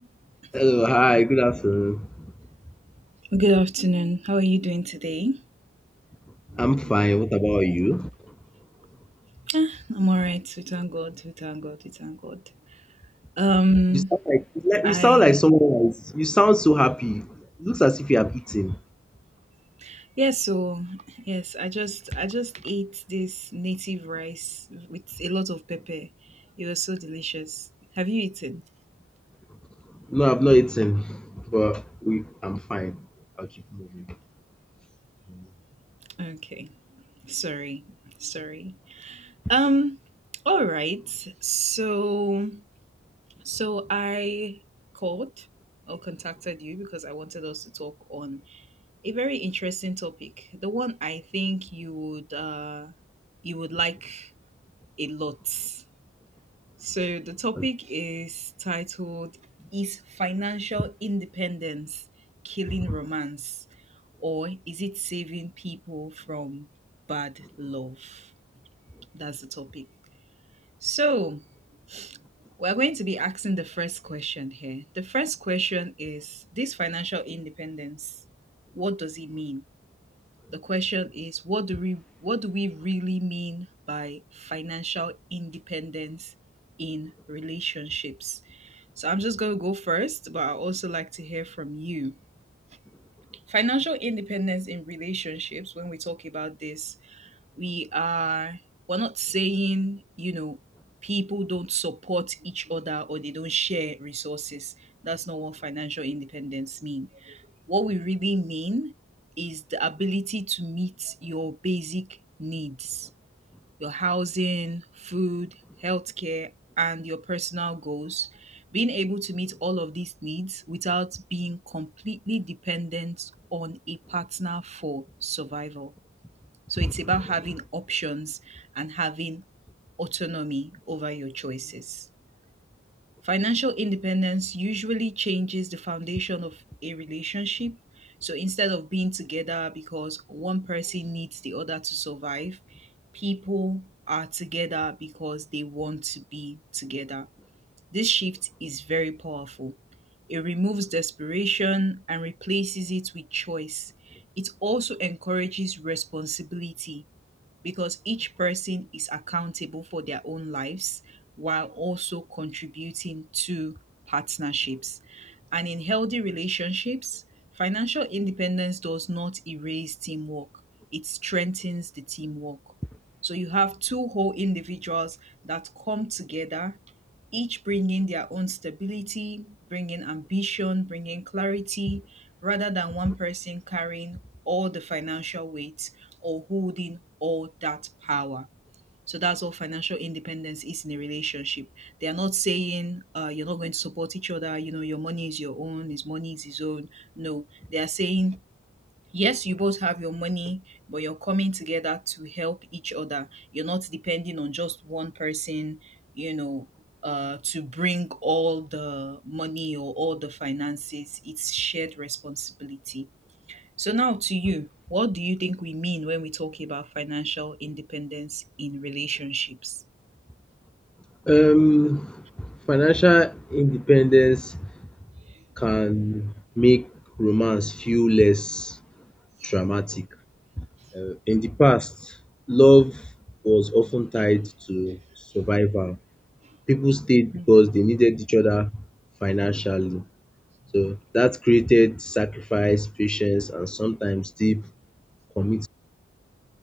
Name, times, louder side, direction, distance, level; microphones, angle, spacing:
voice 1, 0.5-2.1 6.6-8.1 14.3-17.3 17.6-18.8 30.1-31.2 31.5-33.0 33.4-34.0 126.8-126.9 221.3-222.2 222.7-224.6 225.6-226.9 227.2-228.8 229.4-230.1 230.9-232.2 232.5-233.1 233.4-236.0 236.7-238.7 239.2-240.0 240.7-244.6 245.4-245.7, equal, 5° left, 2.6 m, -20 dB
voice 2, 3.3-5.4 6.6-7.1 9.5-12.4 12.7-12.8 13.4-14.1 14.8-15.4 19.8-26.1 26.6-27.7 27.9-28.6 36.2-36.7 37.2-37.9 38.2-40.0 40.4-42.6 43.4-44.6 44.9-45.5 45.9-48.6 49.0-52.9 53.4-54.3 55.0-55.8 56.8-59.3 59.7-62.0 62.4-63.6 64.2-66.7 67.1-68.3 69.1-69.9 70.8-71.4 71.9-72.2 72.6-78.1 78.7-79.6 80.5-86.3 86.8-92.1 93.5-97.3 97.6-98.6 98.9-100.6 101.0-104.7 105.0-107.4 107.7-108.9 109.4-112.1 112.4-113.1 113.8-115.5 115.8-116.5 116.8-125.9 126.7-129.4 130.0-132.1 133.2-142.9 143.1-147.3 147.9-149.8 150.3-157.0 157.6-161.0 161.4-163.8 164.1-167.2 167.6-170.5 170.9-172.6 173.2-176.8 177.3-184.2 184.5-185.9 186.2-188.5 189.1-198.4 199.1-206.7 207.0-213.1 213.5-219.8 225.3-225.4 229.4-229.5 237.3-237.5, right 2 dB, 35° right, 7.8 m, -29 dB
head